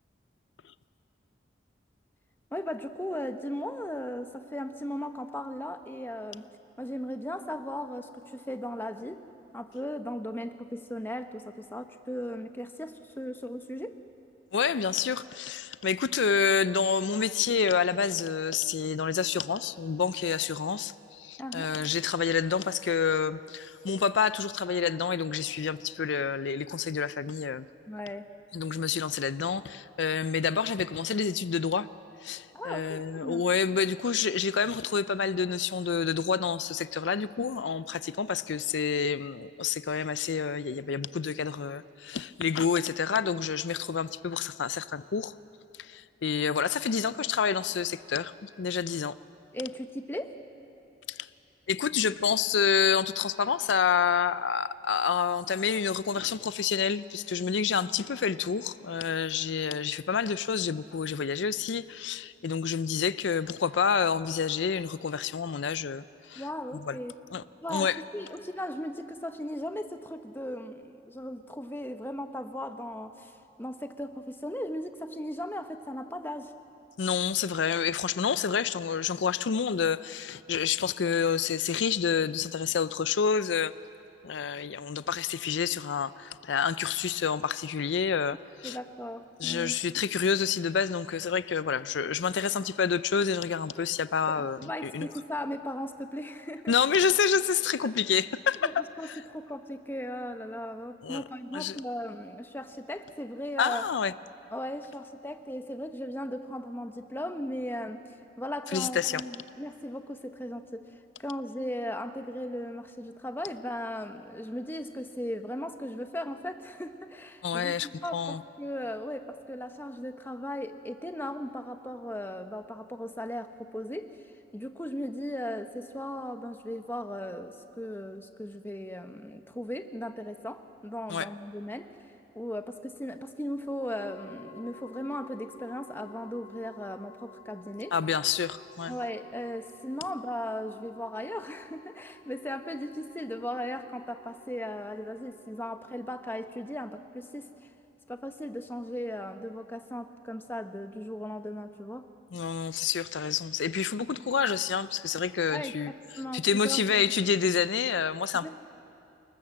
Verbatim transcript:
Oui, bah du coup, euh, dis-moi, euh, ça fait un petit moment qu'on parle là et euh, moi j'aimerais bien savoir euh, ce que tu fais dans la vie, un peu dans le domaine professionnel, tout ça, tout ça. Tu peux m'éclaircir sur ce, sur le sujet? Ouais, bien sûr. Bah écoute, euh, dans mon métier euh, à la base, euh, c'est dans les assurances, banque et assurance. Ah, ah. Euh, j'ai travaillé là-dedans parce que euh, mon papa a toujours travaillé là-dedans et donc j'ai suivi un petit peu le- les, les conseils de la famille. euh, Ouais. donc je me suis lancée là-dedans. Euh, mais d'abord, j'avais commencé des études de droit. Ah, ok, Euh, cool. ouais, bah du coup, j'ai j'ai quand même retrouvé pas mal de notions de, de droit dans ce secteur-là, du coup, en pratiquant, parce que c'est c'est quand même assez, euh, il y, a, il y a beaucoup de cadres euh, légaux, et cetera. Donc je, je m'y retrouvais un petit peu pour certains certains cours. Et euh, voilà, ça fait dix ans que je travaille dans ce secteur, déjà dix ans. Et tu t'y plais? Écoute, je pense, euh, en toute transparence, à, à- à entamer une reconversion professionnelle, puisque je me dis que j'ai un petit peu fait le tour. Euh, j'ai j'ai fait pas mal de choses, j'ai beaucoup, j'ai voyagé aussi, et donc je me disais que pourquoi pas euh, envisager une reconversion à mon âge. euh, Waouh, ok. Voilà. Ouais, Ouais. tu sais, au final, je me dis que ça finit jamais ce truc de, genre, de trouver vraiment ta voie dans, dans le secteur professionnel. Je me dis que ça finit jamais, en fait, ça n'a pas d'âge. Non, c'est vrai. Et franchement, non, c'est vrai. je t'en- J'encourage tout le monde. Je, je pense que c'est c'est riche de, de s'intéresser à autre chose. Euh, y a- on ne doit pas rester figé sur un, un cursus en particulier. Euh, Je suis d'accord. je, je Hmm. suis très curieuse aussi de base, donc euh, c'est vrai que voilà, je, je m'intéresse un petit peu à d'autres choses et je regarde un peu s'il n'y a pas euh, Tu vas une. expliquer ça à mes parents, s'il te plaît. Non, mais je sais, je sais, c'est très compliqué. Franchement, c'est trop compliqué. Oh là là. Moi, par exemple, Je- euh, je suis architecte, c'est vrai. euh, Ah ouais, ouais, je suis architecte et c'est vrai que je viens de prendre mon diplôme, mais euh, voilà, quand. félicitations. Merci beaucoup, c'est très gentil. Quand j'ai euh, intégré le marché du travail, ben, je me dis, est-ce que c'est vraiment ce que je veux faire en fait? Je ne Ouais, je sais pas parce comprends. que, euh, ouais, parce que la charge de travail est énorme par rapport, euh, ben, par rapport au salaire proposé. Du coup, je me dis, euh, c'est soit ben, je vais voir euh, ce que, ce que je vais euh, trouver d'intéressant dans, Ouais. dans mon domaine, ou, euh, parce que c'est- parce qu'il me faut, euh, il me faut vraiment un peu d'expérience avant d'ouvrir euh, mon propre Ah cabinet. bien sûr. Ouais. Ouais, euh, sinon, bah, je vais voir ailleurs. Mais c'est un peu difficile de voir ailleurs quand tu as passé, euh, allez, vas-y, six ans après le bac à étudier, un bac plus six. C'est pas facile de changer euh, de vocation comme ça de- du jour au lendemain, tu vois. Non, non, c'est sûr, t'as raison. Et puis il faut beaucoup de courage aussi, hein, parce que c'est vrai que Ouais, tu exactement. tu t'es Tu dois. motivé à étudier des années. euh, moi, c'est un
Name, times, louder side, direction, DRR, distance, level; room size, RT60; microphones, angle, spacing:
voice 1, 2.5-6.5 6.8-9.2 9.5-14.0 21.4-21.7 27.9-28.3 32.5-33.4 49.5-50.4 66.4-67.1 67.6-76.5 88.6-89.8 94.3-96.7 98.1-98.2 98.6-98.7 99.0-103.8 104.5-108.0 108.4-110.9 111.2-124.2 124.5-131.9 132.3-138.0 138.9-147.7 148.1-152.1 154.0-154.1 155.5-157.0 158.3-158.5, left 1 dB, 10° left, 8 dB, 0.8 m, -37 dB
voice 2, 14.5-27.7 28.5-31.9 32.2-45.3 45.8-49.1 51.1-51.3 51.7-66.4 66.7-67.0 67.3-67.4 67.7-68.0 77.0-83.7 84.2-88.8 89.4-95.1 96.7-98.7 99.0-99.2 101.0-101.2 101.5-101.8 103.6-104.1 108.7-109.2 117.4-118.4 131.1-131.3 137.9-138.9 152.3-155.9 156.3-158.5, left 6 dB, 85° left, 16 dB, 0.5 m, -28 dB
sound 1, 134.0-146.6, left 2 dB, 30° left, 1.2 m, -53 dB
27.5 x 19.5 x 7.5 m, 2.8 s
head